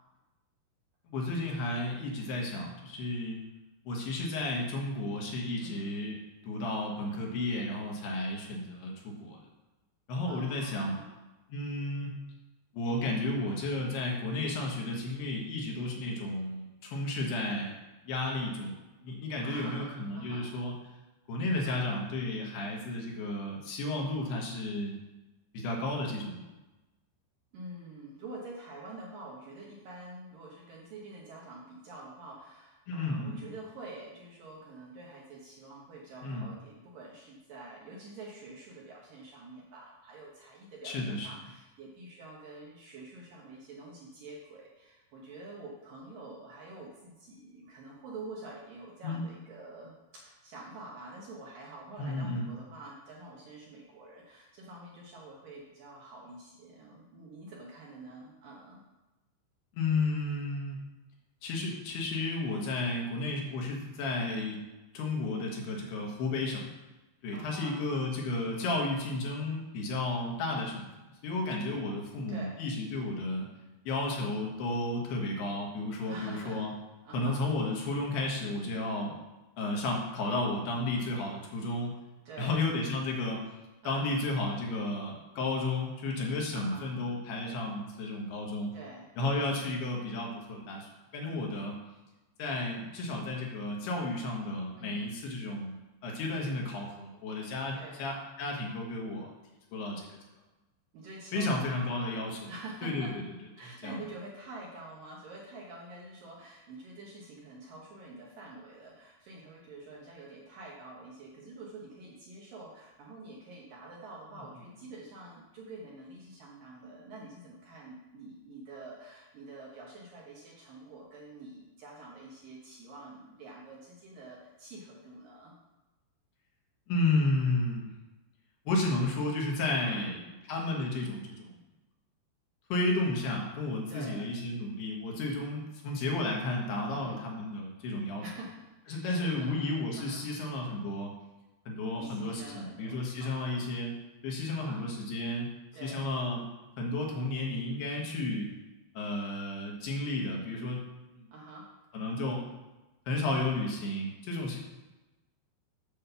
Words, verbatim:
我最近还一直在想，就是我其实在中国是一直读到本科毕业，然后才选择出国的。然后我就在想，嗯，我感觉我这在国内上学的经历一直都是那种充斥在压力中。你你感觉有没有可能就是说，国内的家长对孩子的这个期望度它是比较高的这种？嗯，如果在台湾的话，我觉得一般如果是跟这边的家长比较的话，嗯呃，我觉得嗯会，就是说可能对孩子的期望会比较高一点，嗯，不管是在尤其是在学术的表现上面吧，还有才艺的表是的，是现上，的，也必须要跟学术上的一些东西接轨。我觉得我朋友还有我自己，可能或多或少也有这样的一嗯个想法吧，但是我还好，后来嗯来到美国的话，嗯。加上我先生是美国人，这方面就稍微会比较好一些，你你怎么看的呢？嗯，嗯，其实其实我在国内，我是在中国的这个这个湖北省，对，它是一啊，个这个教育竞争比较大的省份，所以我感觉我的父母对，一直对我的要求都特别高，比如说比如说，可能从嗯哼，我的初中开始，我就要呃上考到我当地最好的初中，然后对，又得上这个当地最好的这个高中，就是整个省份嗯，都排上名次的这种高中。对，然后又要去一个比较不错的大学。感觉我的在至少在这个教育上的每一次这种呃阶段性的考核，我的家对，家家庭都给我提出了这个这个你就会期非常非常望很高高的要求。对对对对对，就是这样的。那你不觉得会太高吗？所谓太高，应该是说你觉得这事情可能超出了你的范围了，所以你才会觉得说人家有点太高了一些。可是如果说你可以接受，然后你也可以达得到的话，我觉得基本上就跟你的能力是相当的。那你是怎么看你你的你的表现出来的一些成果，跟你家长的一些期望两个之间的契合度呢？嗯，我只能说就是在他们的这种这种推动下，跟我自己的对，一些努力，我最终从结果来看达到了他们的这种要求。但是但是无疑我是嗯，牺牲了很多很多你很多牺牲了事情的，比如说很多，牺牲了一嗯，些对，牺牲了很多时间，牺牲对，了很多童年你应该去呃经历的，比如说嗯，啊哈，可能就很少有旅行这种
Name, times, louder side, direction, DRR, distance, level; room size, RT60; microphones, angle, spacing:
voice 1, 1.1-3.4 3.9-6.1 6.4-9.4 10.1-10.9 11.5-12.1 12.7-17.7 18.1-20.7 21.3-25.0 25.5-26.4 32.9-33.5 36.2-36.5 40.8-41.3 49.0-49.2 52.0-52.5 59.7-60.8 61.4-64.6 64.9-66.7 67.2-70.9 71.2-73.5 73.9-76.7 77.1-79.1 79.6-81.9 82.4-83.4 83.8-88.7 89.2-91.8 92.4-99.3 99.7-100.1 101.3-102.5 102.8-103.2 103.8-104.0 126.9-127.9 128.7-131.6 132.7-138.2 138.9-141.1 141.7-143.9 144.2-145.5 145.8-146.4 146.8-148.5 148.9-150.8 151.2-151.3 151.9-152.4 153.1-154.6, left 2 dB, 70° left, -1 dB, 3.2 m, -32 dB
voice 2, 5.6-5.9 10.3-11.1 19.4-20.5 21.6-21.8 27.5-58.8 67.3-68.6 72.3-72.6 76.1-76.8 77.1-77.4 82.3-82.6 83.8-84.2 86.5-87.0 88.7-89.5 94.8-95.1 97.7-98.1 100.9-103.1 103.6-125.6 129.8-130.1 133.9-134.3 136.9-137.2 138.2-139.7 139.9-140.2 142.0-143.7 144.6-144.9 145.7-146.1 151.3-151.7, right 2 dB, 65° right, -3 dB, 2.3 m, -47 dB
8.7 x 5.4 x 6.9 m, 1.1 s
omnidirectional pair, 5.2 m